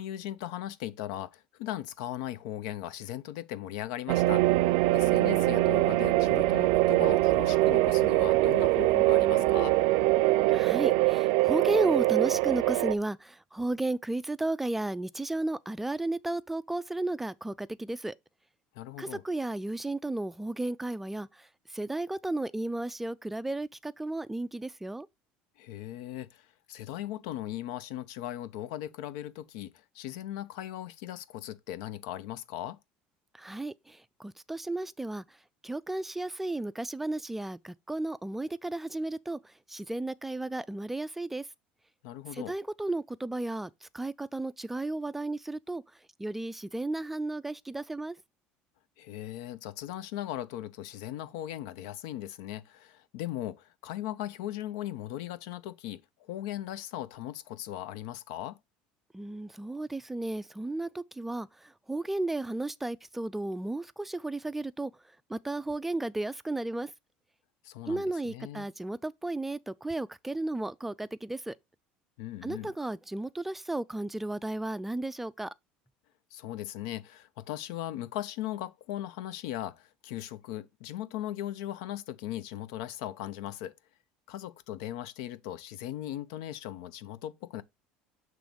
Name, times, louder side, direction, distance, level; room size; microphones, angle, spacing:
voice 1, 0.0-4.4 4.9-9.8 18.7-19.2 25.6-32.8 42.0-42.5 49.0-58.6 67.6-68.7 72.2-72.7 76.3-83.7 84.3-87.6, left 13 dB, 85° left, 0.6 m, -38 dB
sound 1, 4.1-12.9, right 18 dB, 80° right, 0.4 m, -23 dB
voice 2, 10.5-18.1 19.0-25.1 33.3-35.2 35.6-41.5 42.3-45.8 46.2-48.2 59.1-64.9 65.3-66.9 67.9-71.5 72.4-75.5, right 2 dB, 5° right, 0.3 m, -34 dB
7.6 x 3.1 x 5.1 m
cardioid pair, 135°, 3 cm